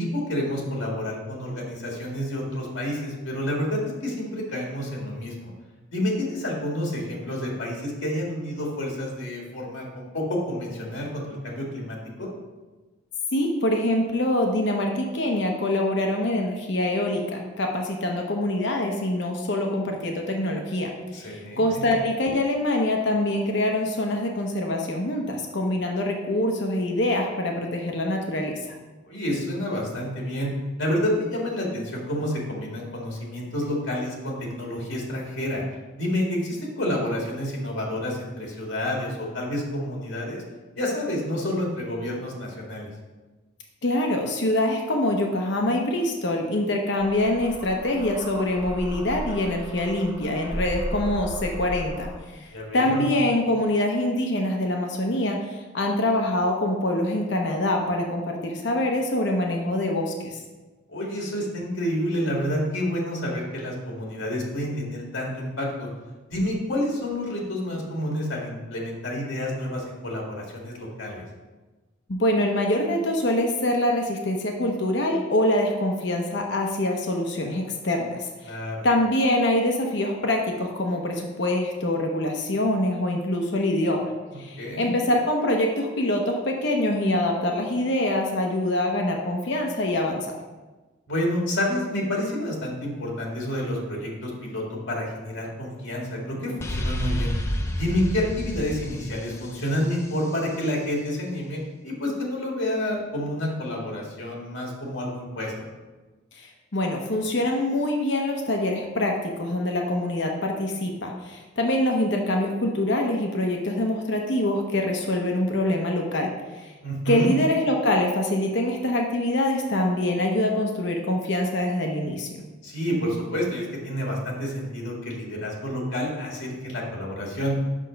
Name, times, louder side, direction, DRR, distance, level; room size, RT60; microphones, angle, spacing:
voice 1, 0.0-5.5 5.9-12.3 21.1-21.8 29.1-30.5 30.8-35.6 36.0-40.4 40.7-42.9 52.5-53.0 60.9-65.9 66.3-71.2 78.4-78.9 84.6-84.9 91.1-97.3 97.7-105.5 116.8-117.3 122.6-127.5, left 1 dB, 80° left, -1 dB, 2.0 m, -29 dB
voice 2, 13.3-20.9 21.2-28.5 43.8-52.1 52.4-52.5 52.7-60.4 72.1-78.6 78.8-84.1 84.4-90.3 106.4-116.3 116.5-116.7 117.1-122.4, left 1 dB, 65° left, 2 dB, 0.8 m, -25 dB
sound 1, 47.0-52.2, equal, 20° right, 0.9 m, -35 dB
sound 2, 96.6-100.4, left 1 dB, 15° left, 0.5 m, -30 dB
6.2 x 5.7 x 5.1 m, 1.2 s
head